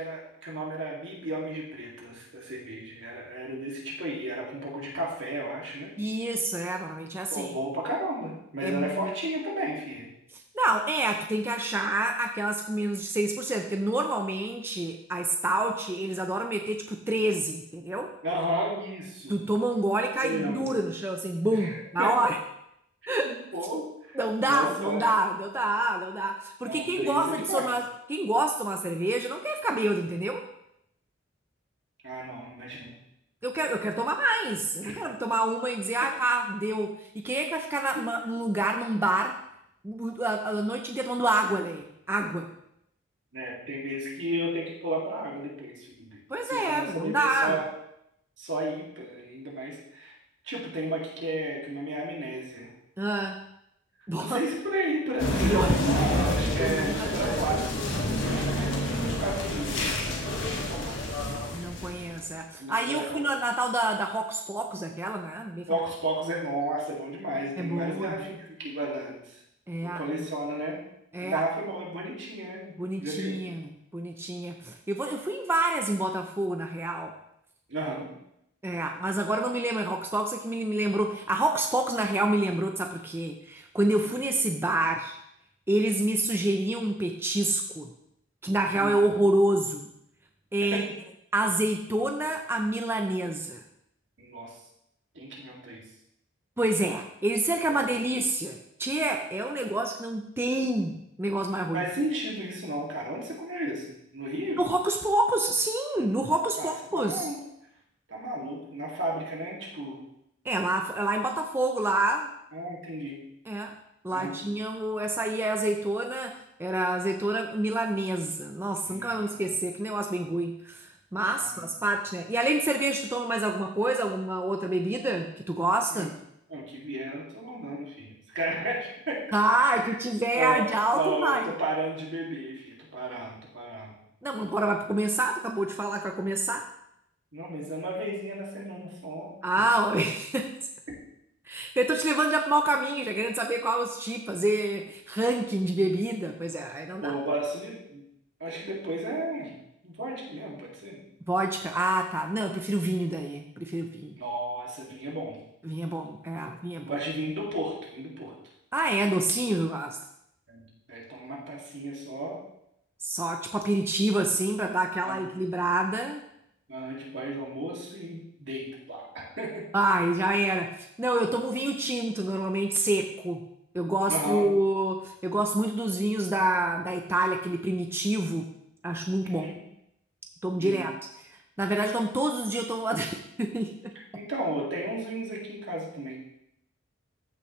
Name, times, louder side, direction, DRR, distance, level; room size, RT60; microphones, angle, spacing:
voice 1, 0.0-5.9 7.3-10.1 18.2-19.4 20.2-20.7 21.5-22.3 23.1-25.0 26.6-27.7 32.0-32.9 34.8-35.0 36.0-36.1 37.9-38.0 43.3-47.7 48.4-50.1 50.4-52.7 54.2-57.9 58.2-61.1 62.6-63.3 65.7-68.3 68.6-69.4 69.8-70.8 71.2-73.3 77.7-78.1 88.8-88.9 90.7-90.9 94.2-94.6 95.1-95.8 97.7-97.8 101.7-104.6 106.6-106.7 106.9-107.4 108.1-110.0 112.5-113.3 114.1-114.4 118.8-119.4 121.1-121.5 125.9-126.1 126.5-129.3 129.7-130.0 130.4-130.7 130.9-133.9 137.3-139.4 147.0-148.0 148.4-149.5 149.8-151.0 154.2-155.4 156.8-158.3 160.5-162.4 165.0-165.3 166.7-169.6 174.1-174.5 179.3-179.6 180.6-180.9 184.1-186.2, right 1 dB, 65° right, -2 dB, 2.3 m, -33 dB
voice 2, 6.0-7.5 8.6-9.1 10.5-18.1 19.3-22.4 23.1-23.4 24.2-27.8 28.1-30.4 33.4-39.4 39.8-42.5 46.3-47.6 53.0-53.4 54.1-54.4 55.4-55.8 56.6-57.3 61.5-65.7 67.6-68.1 69.7-70.0 71.1-71.4 72.8-77.2 78.6-85.2 85.7-87.9 88.4-89.9 90.5-90.8 91.3-93.6 96.6-101.8 104.6-107.3 110.4-112.3 113.5-113.7 114.0-126.1 129.3-131.5 134.2-136.7 139.4-140.6 141.5-147.1 151.3-154.2 155.6-157.0 158.7-160.0 163.0-166.2 169.7-173.4 173.7-178.5 178.8-179.5 180.4-180.9 181.6-183.9, right 1 dB, 10° right, 3 dB, 0.5 m, -28 dB
sound 1, 55.2-62.2, left 1 dB, 80° left, 1.9 m, -29 dB
14.0 x 6.2 x 3.1 m, 0.76 s
head